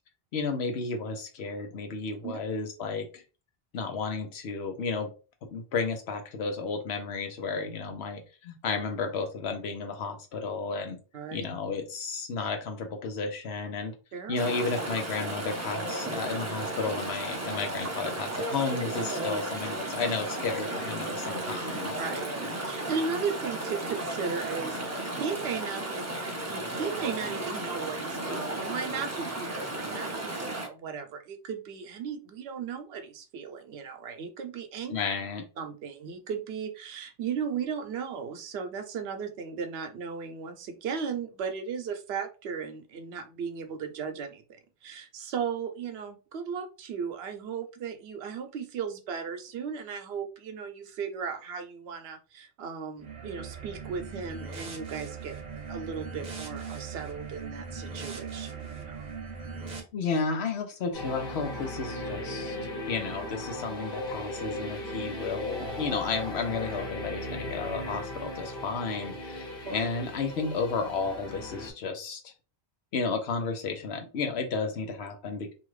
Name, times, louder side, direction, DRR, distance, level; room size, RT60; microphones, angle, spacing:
voice 1, 0.3-3.2 3.7-5.1 5.5-11.0 11.3-13.9 14.3-21.9 34.9-35.5 59.9-62.6 62.9-72.3 72.9-75.5, left 4 dB, 90° left, 5 dB, 1.0 m, -32 dB
voice 2, 11.1-11.5 14.1-14.4 21.8-34.9 35.6-59.1 65.6-65.9 69.7-69.8, right 6 dB, 85° right, 7 dB, 0.8 m, -36 dB
Chatter / Stream, 14.4-30.7, right 1 dB, 25° right, 0.4 m, -34 dB
sound 1, 53.0-59.8, right 5 dB, 45° right, 0.7 m, -40 dB
sound 2, 60.9-71.7, left 1 dB, 65° left, 1.1 m, -37 dB
2.6 x 2.4 x 3.1 m, 0.33 s
omnidirectional pair, 1.1 m